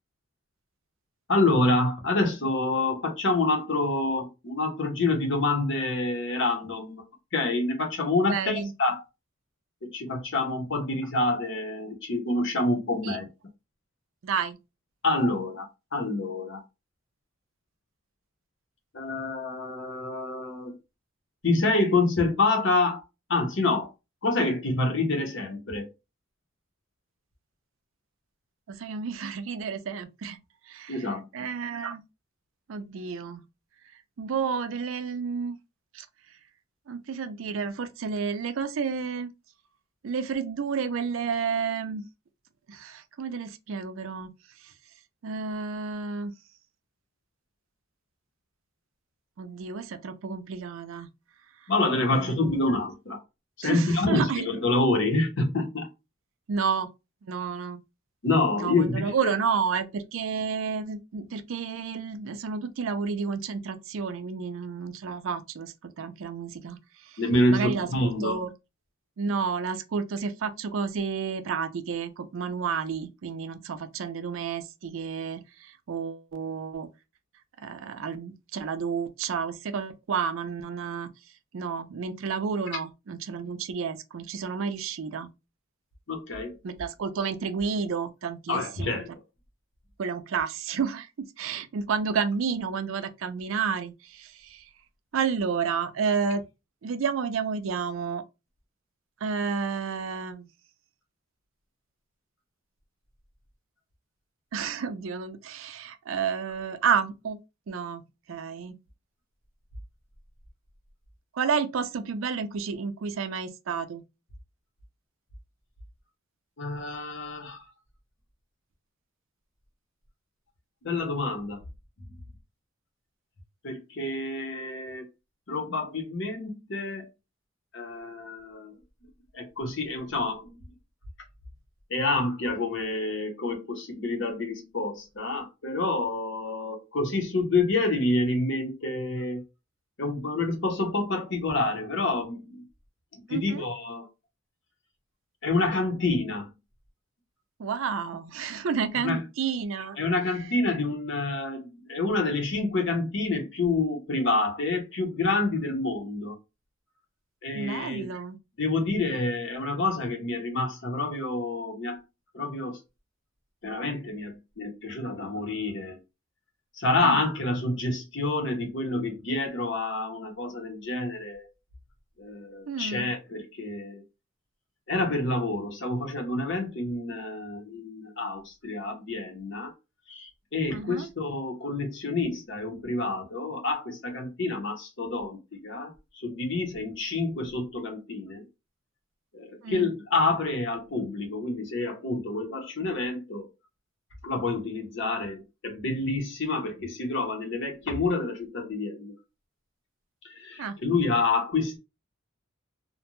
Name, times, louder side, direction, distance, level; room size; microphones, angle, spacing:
voice 1, 1.3-7.0 7.3-9.0 9.8-13.3 15.0-16.6 18.9-20.8 21.4-23.0 23.3-23.9 24.2-25.9 30.9-31.2 51.7-53.2 53.6-55.9 58.2-59.3 67.2-68.4 86.1-86.6 88.5-89.1 116.6-117.7 120.8-121.6 123.6-125.1 125.5-127.1 127.7-128.8 129.0-130.6 131.9-139.4 140.0-142.6 143.1-144.1 145.4-146.5 149.0-149.2 150.0-156.4 157.4-158.1 158.6-162.0 162.3-162.8 163.6-166.0 166.7-171.5 172.2-174.0 174.9-179.7 180.1-188.4 189.3-193.5 194.2-199.2 200.2-201.8, left 2 dB, 60° left, 0.8 m, -28 dB
voice 2, 8.3-8.7 13.0-13.2 14.2-14.6 28.7-30.4 30.7-31.0 31.3-32.1 32.7-33.4 34.2-35.6 35.9-36.1 36.9-39.3 40.0-42.0 42.7-44.3 44.6-44.7 45.2-46.3 49.4-51.1 51.6-51.7 52.1-52.3 53.6-54.5 56.5-56.9 57.2-57.8 58.6-67.2 67.5-68.5 69.2-76.9 77.6-81.1 81.5-85.3 86.6-89.0 90.0-94.7 95.1-96.4 96.8-98.2 99.2-100.5 104.5-107.4 107.7-108.0 108.3-108.8 111.3-114.0 143.3-143.7 147.6-150.0 157.5-158.4 167.0-167.2 172.7-173.1 180.7-181.1 189.6-189.9 200.6-200.8, right 6 dB, 70° right, 0.4 m, -31 dB
2.4 x 2.2 x 2.9 m
head